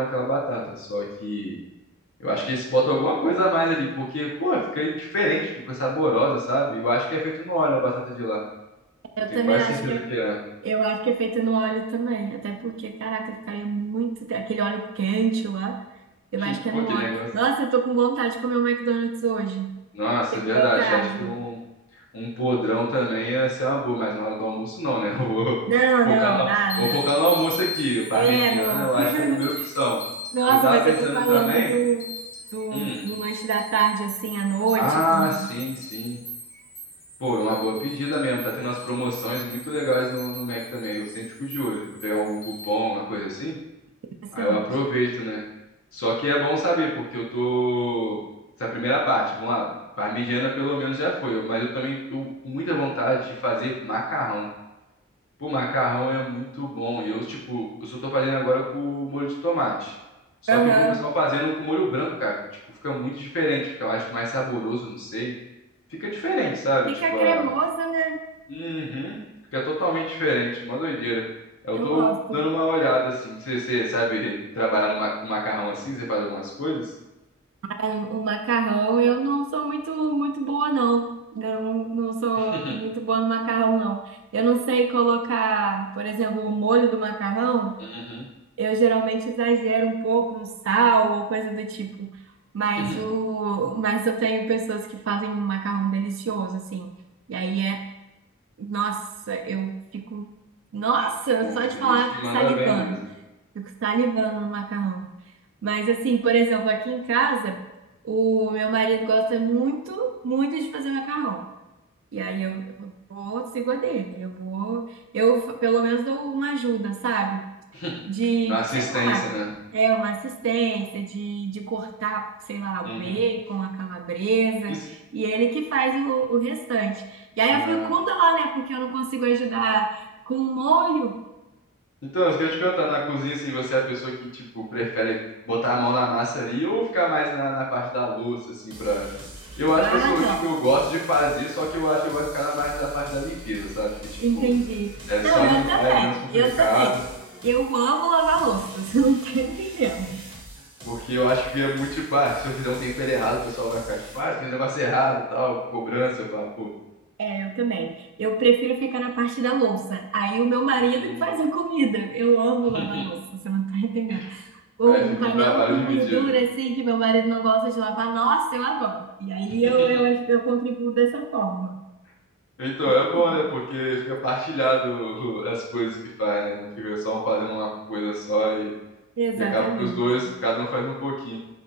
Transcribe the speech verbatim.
aquela batata, só que eu acho que eles botam alguma coisa a mais ali, porque, pô, fica diferente, fica saborosa, sabe? Eu acho que é feito no óleo a batata de lá. Eu Tenho também quase acho que certeza que é, é. eu acho que é feito no óleo também. Até porque, caraca, ficaria muito. Aquele óleo quente lá. Eu acho que é Pô, no aquele óleo. negócio. Nossa, eu tô com vontade de comer o McDonald's hoje. Nossa, é Tem que verdade. Acho que comprar. um, um podrão também ia ser uma boa, mas na hora do almoço não, né? Eu vou Não, focar não, no, vou nada. focar no almoço aqui. É, Parmegiana, eu acho que é a não. primeira opção. Eu Nossa, tava mas eu tô pensando falando também. do, do, do Hum. lanche da tarde, assim, à noite. Ah, Com... sim, sim. Pô, é uma boa pedida mesmo. Tá tendo umas promoções muito legais no, no Mac também. Eu sempre fico de olho. Se pegar algum cupom, uma coisa assim, aí eu Interessante. aproveito, né? Só que é bom saber, porque eu tô. Essa é a primeira parte, vamos lá. Parmegiana pelo menos já foi, mas eu também tô com muita vontade de fazer macarrão. Pô, macarrão é muito bom. E eu, tipo, eu só tô fazendo agora com molho de tomate. Só que eu vi o Aham. pessoal fazendo com molho branco, cara. Tipo, fica muito diferente, fica, eu acho, mais saboroso, não sei. Fica diferente, sabe? Fica Tipo, a... cremosa, né? Uhum. Fica totalmente diferente, uma doideira. Eu Eu tô dando gosto. uma olhada assim. Você, você sabe trabalhar no ma- macarrão assim? Você faz algumas coisas? Ai, o macarrão, eu não sou muito, muito boa, não. Não, não sou muito boa no macarrão, não. Eu não sei colocar, por exemplo, o molho do macarrão. Uhum. Eu geralmente exagero um pouco no sal ou coisa do tipo. Mas, Uhum. o, mas eu tenho pessoas que fazem um macarrão delicioso, assim. E aí é. Nossa, eu fico. Nossa, só de falar, eu Ixi, fico manda bem salivando. mesmo. Fico salivando no macarrão. Mas assim, por exemplo, aqui em casa, o meu marido gosta muito, muito de fazer macarrão. E aí eu, eu vou, sigo a dele. Eu vou, eu pelo menos dou uma ajuda, sabe? De, Na sei assistência, lá, né? é uma assistência, de, de cortar, sei lá, o Uhum. bacon, a calabresa. Isso. E ele que faz o, o restante. E aí eu fico com Ah. dó, né? Porque eu não consigo ajudar com o molho. Então, eu queria te perguntar, na cozinha, assim, você é a pessoa que, tipo, prefere botar a mão na massa ali ou ficar mais na, na parte da louça, assim, pra... Eu acho que eu Ah, sou, tipo, não. eu gosto de fazer, só que eu acho que eu vou ficar mais na parte da limpeza, sabe? Que, tipo, Entendi. deve ser Não, eu uma, é menos também. Eu também. complicado, Eu amo lavar louça. Você não tem entendendo. porque eu acho que é muito, tipo, ah, se eu fizer um tempero errado, o pessoal vai ficar, tipo, ah, tem um negócio errado e tal, cobrança, eu falo, pô. É, eu também. Eu prefiro ficar na parte da louça. Aí o meu marido que faz a comida. Eu amo lavar louça, você não tá entendendo. Aí O fica um panela trabalho com dividido. gordura, assim, que meu marido não gosta de lavar, nossa, eu adoro. E aí eu, eu, eu contribuo dessa forma. Então, é bom, né? Porque fica partilhado as coisas que faz, né? Não fica só um fazendo uma coisa só e, e acaba que os Exatamente. dois, cada um faz um pouquinho.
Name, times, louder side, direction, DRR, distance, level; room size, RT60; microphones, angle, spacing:
voice 1, 0.0-1.6 2.2-8.4 9.3-10.4 16.4-17.3 19.9-21.6 22.1-25.6 26.0-26.4 26.8-30.0 30.5-31.8 32.7-33.0 34.8-36.2 37.2-43.6 44.3-45.4 45.9-48.2 48.6-49.7 50.0-54.5 55.4-59.9 60.5-62.4 62.8-65.3 66.0-67.5 68.5-69.2 69.5-71.2 71.6-72.1 72.3-76.9 82.4-82.7 87.8-88.3 92.8-93.0 101.4-102.9 117.7-117.9 118.4-119.5 122.8-123.2 124.7-124.8 127.5-127.9 132.1-135.2 135.5-139.0 139.6-143.9 144.3-144.5 145.1-146.9 150.8-156.7 160.9-161.3 162.7-163.0 164.1-164.3 164.9-166.3 169.9-170.0 172.6-178.7 179.4-181.4, equal, 75° left, -2 dB, 0.6 m, -25 dB
voice 2, 9.2-10.0 10.6-15.8 16.3-19.8 20.3-21.3 25.7-27.0 28.1-29.5 30.3-32.1 32.5-35.5 44.2-44.7 60.5-61.0 67.0-68.2 71.7-72.4 77.8-84.0 84.3-87.8 88.6-92.2 92.5-96.9 97.3-97.8 98.6-100.3 100.7-103.0 103.6-105.1 105.6-107.6 108.0-111.4 112.1-114.8 115.1-117.4 118.1-119.3 119.7-124.8 125.1-131.2 139.8-140.4 144.2-145.0 145.2-146.9 147.4-150.2 157.2-164.4 164.8-171.8 173.1-173.4 179.2-180.3, right 5 dB, 70° right, 6 dB, 0.4 m, -24 dB
sound 1, 26.7-42.7, left 1 dB, 30° left, 0.7 m, -37 dB
sound 2, 138.7-154.2, right 1 dB, 25° right, 0.6 m, -42 dB
2.6 x 2.2 x 3.8 m, 0.99 s
head